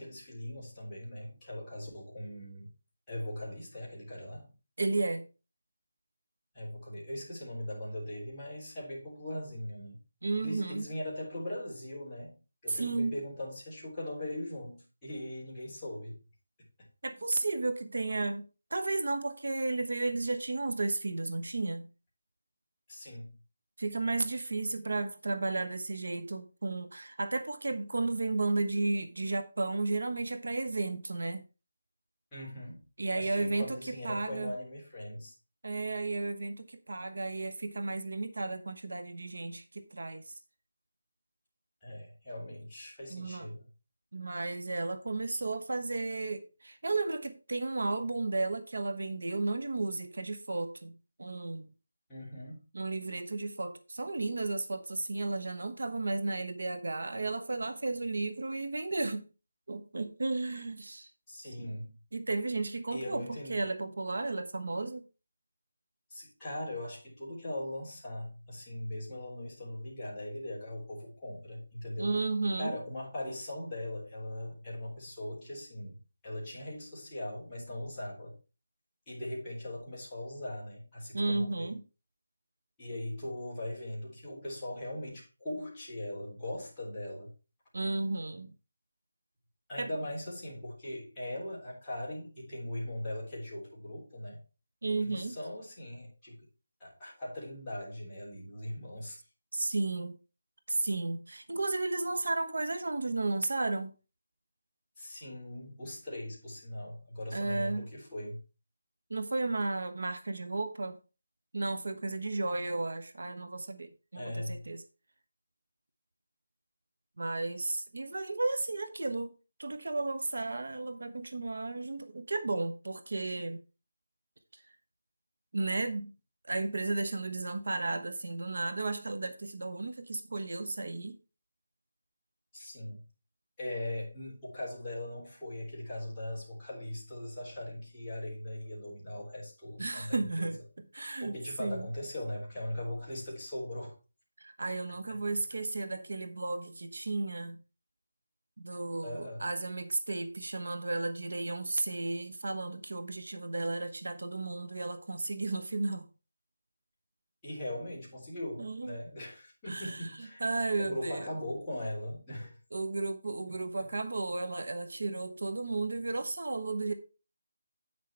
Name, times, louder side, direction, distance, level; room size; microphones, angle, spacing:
voice 1, 0.0-2.7 3.1-4.5 6.5-10.0 10.4-16.2 22.9-23.3 32.3-32.8 33.1-35.3 41.8-43.7 52.1-52.6 61.3-61.9 62.9-63.6 66.1-72.1 72.6-78.4 79.1-81.7 82.8-87.3 89.7-94.4 95.0-96.4 96.8-99.2 105.0-108.4 114.1-114.6 132.5-133.0 133.6-140.5 141.2-143.9 149.0-149.4 157.4-160.4 160.8-162.6, left 1 dB, 5° left, 3.5 m, -40 dB
voice 2, 4.8-5.3 10.2-10.9 12.7-13.2 17.0-18.5 18.7-21.9 23.8-31.4 33.0-33.8 34.0-34.5 35.6-40.4 43.1-43.5 44.1-50.9 51.2-51.7 52.7-59.2 59.7-61.1 62.1-65.0 72.0-72.8 81.1-81.8 87.7-88.5 89.8-89.9 94.8-95.4 99.5-100.2 100.7-103.9 107.3-107.8 109.1-111.0 111.5-114.8 117.2-123.6 124.5-124.6 125.5-126.1 126.4-131.2 139.8-140.6 140.9-141.9 144.4-147.6 148.6-156.1 158.6-158.9 159.7-161.3 162.7-166.9, right 2 dB, 70° right, 1.1 m, -33 dB
9.1 x 6.4 x 4.5 m
figure-of-eight pair, 180°, 0 cm